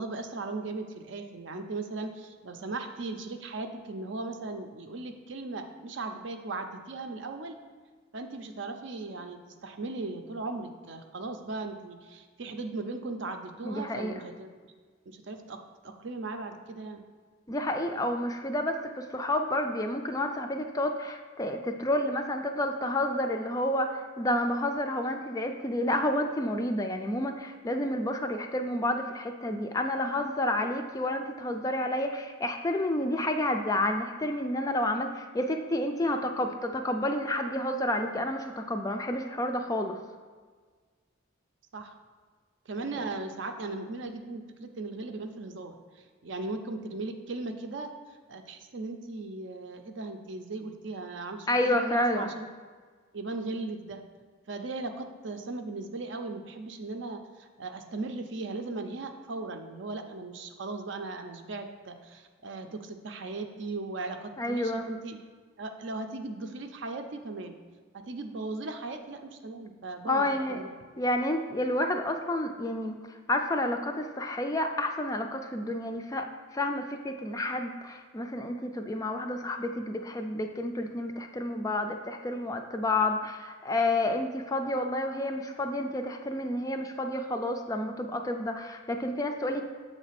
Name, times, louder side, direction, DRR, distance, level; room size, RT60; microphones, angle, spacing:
voice 1, 0.0-7.6 8.1-14.5 15.1-17.0 41.7-42.0 42.7-45.8 46.2-47.9 48.3-52.5 53.1-54.0 54.5-65.2 65.6-67.6 67.9-70.8, right 3 dB, 60° right, 6 dB, 0.5 m, -38 dB
voice 2, 13.6-14.1 17.5-40.0 43.0-43.1 51.5-52.3 64.4-64.8 70.1-70.6 71.0-76.3 76.5-89.7, left 1 dB, 15° left, 5 dB, 0.3 m, -30 dB
7.3 x 3.3 x 5.7 m, 1.5 s
head